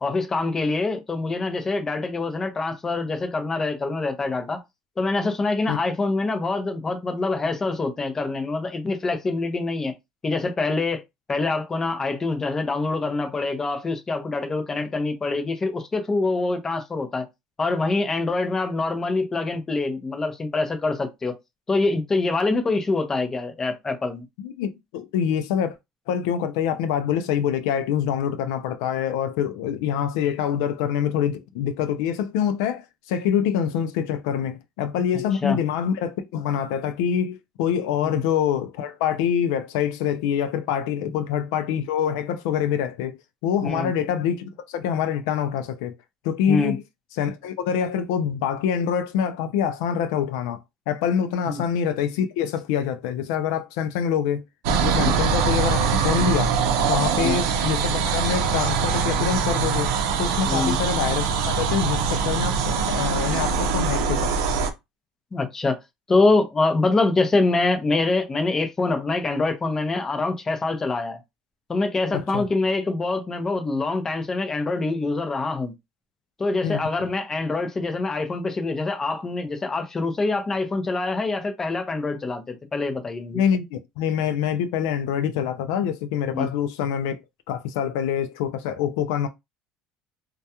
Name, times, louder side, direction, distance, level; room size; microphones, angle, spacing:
voice 1, 0.0-4.6 5.0-9.9 10.2-11.0 11.3-17.3 17.6-21.3 21.7-24.3 35.4-35.6 38.0-38.2 41.1-41.2 43.6-43.9 46.5-46.8 51.5-51.6 55.0-55.1 57.2-57.4 60.5-60.8 65.3-65.8 66.1-71.2 71.7-75.7 76.4-83.4 86.3-86.5, left 3 dB, 20° left, 0.5 m, -25 dB
voice 2, 24.4-25.8 26.1-43.2 43.4-45.9 46.2-46.8 47.1-54.4 54.8-56.5 56.9-59.9 60.2-64.3 72.1-72.5 76.6-76.8 83.3-87.2 87.5-89.3, left 8 dB, 90° left, 0.4 m, -25 dB
sound 1, 54.6-64.7, right 6 dB, 80° right, 0.5 m, -23 dB
2.2 x 2.2 x 2.8 m
cardioid pair, 130°, 2 cm